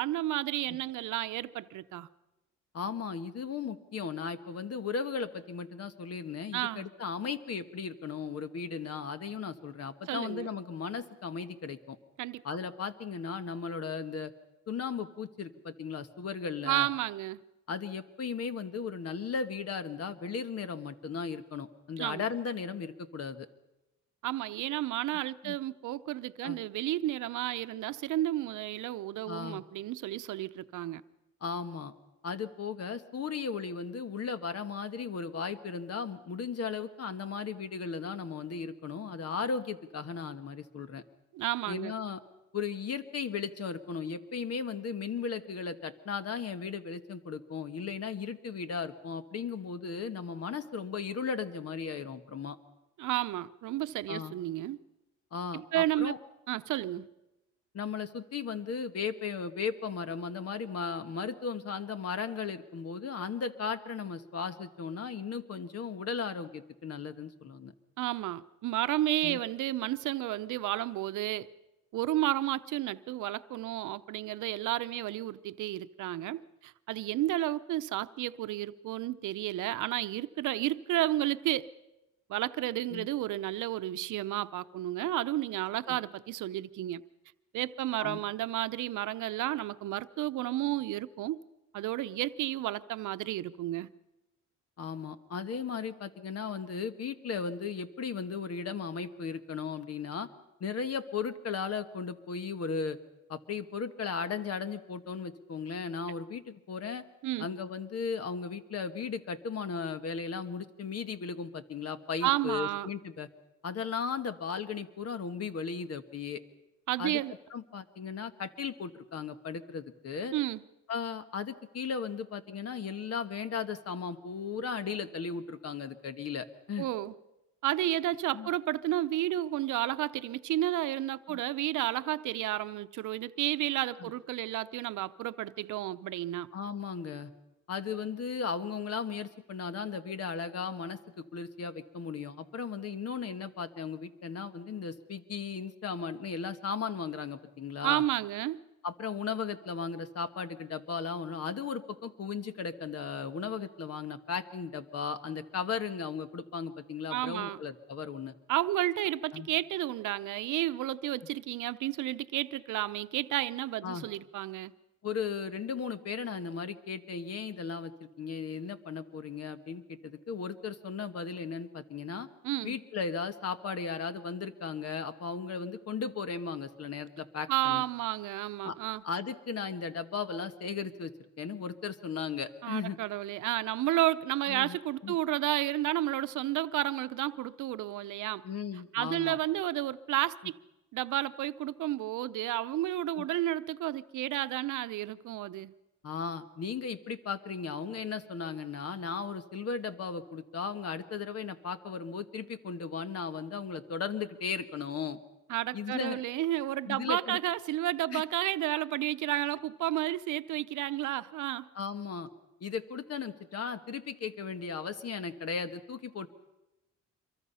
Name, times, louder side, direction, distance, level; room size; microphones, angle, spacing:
voice 1, 0.0-2.1 6.5-6.9 10.1-10.5 12.2-12.4 16.6-17.4 22.0-22.2 24.2-31.0 41.3-42.0 53.0-54.8 55.5-56.1 56.5-57.1 68.0-71.5 71.9-81.7 82.3-87.0 87.5-91.4 91.7-93.9 107.2-107.5 112.2-112.9 116.9-117.3 120.3-120.6 126.8-127.1 127.6-136.5 147.8-148.6 157.1-157.6 158.5-164.7 172.4-172.7 177.5-179.0 182.6-188.4 188.9-190.6 190.9-195.7 205.5-211.7, right 14 dB, 80° right, 0.8 m, -32 dB
voice 2, 2.7-12.0 12.4-14.3 14.7-16.9 17.7-23.5 25.4-25.6 26.4-26.6 29.3-29.6 31.4-31.9 32.2-41.0 41.7-42.2 42.5-52.6 54.1-54.3 55.3-56.2 57.7-67.7 69.2-69.4 82.9-83.1 85.9-86.0 88.0-88.2 94.8-100.3 100.6-103.0 103.3-107.0 107.4-113.3 113.6-116.4 117.0-117.2 117.5-120.3 120.9-126.9 128.3-128.5 131.3-131.4 134.0-134.1 136.5-137.3 137.7-148.0 148.8-158.3 159.3-159.5 163.8-164.1 165.0-172.3 172.6-177.8 178.6-178.7 179.0-181.1 181.4-183.0 184.5-184.8 185.0-185.1 188.4-189.4 193.2-193.3 196.0-205.2 205.7-206.2 206.8-207.4 208.1-208.2 211.7-212.3 212.6-216.3, left 6 dB, 55° left, 1.4 m, -36 dB
26.0 x 23.0 x 5.6 m
cardioid pair, 90°, 30 cm